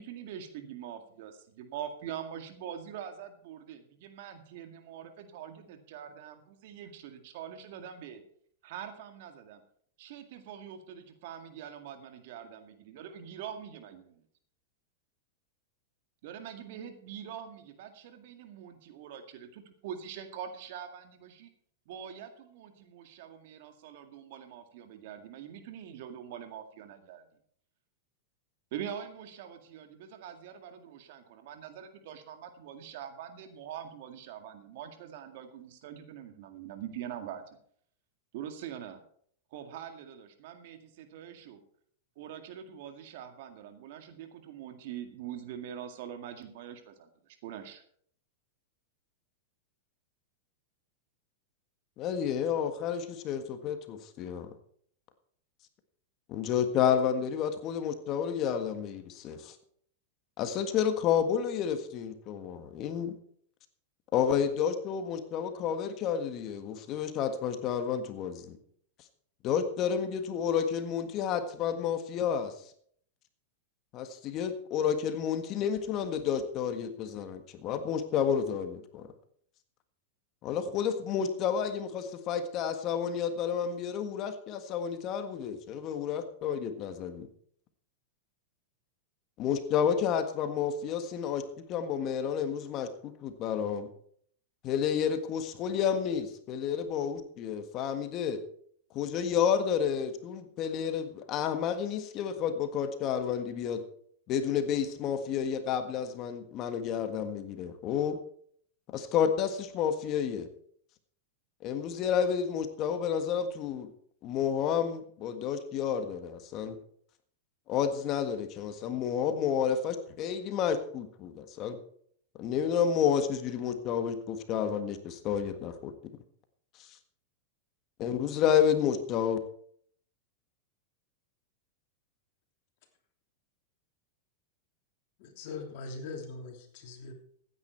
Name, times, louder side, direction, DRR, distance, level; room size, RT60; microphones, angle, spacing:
voice 1, 0.0-8.2 8.6-9.6 10.0-14.2 16.2-21.5 21.9-27.3 28.7-37.6 38.3-39.0 39.5-41.6 42.2-47.8, right 9 dB, 65° right, 7 dB, 2.0 m, -44 dB
voice 2, 52.0-54.5 56.3-59.6 60.4-63.2 64.1-68.6 69.4-72.5 73.9-79.1 80.4-87.3 89.4-91.4 91.7-93.9 94.6-98.4 98.9-103.8 104.3-108.2 108.9-110.5 111.6-113.9 114.2-116.8 117.7-121.8 122.4-125.9 128.0-129.4, left 8 dB, 40° left, 8 dB, 1.6 m, -30 dB
voice 3, 135.2-137.1, left 4 dB, 60° left, 4 dB, 3.0 m, -41 dB
15.0 x 9.7 x 4.6 m, 0.62 s
hypercardioid pair, 115°, 0 cm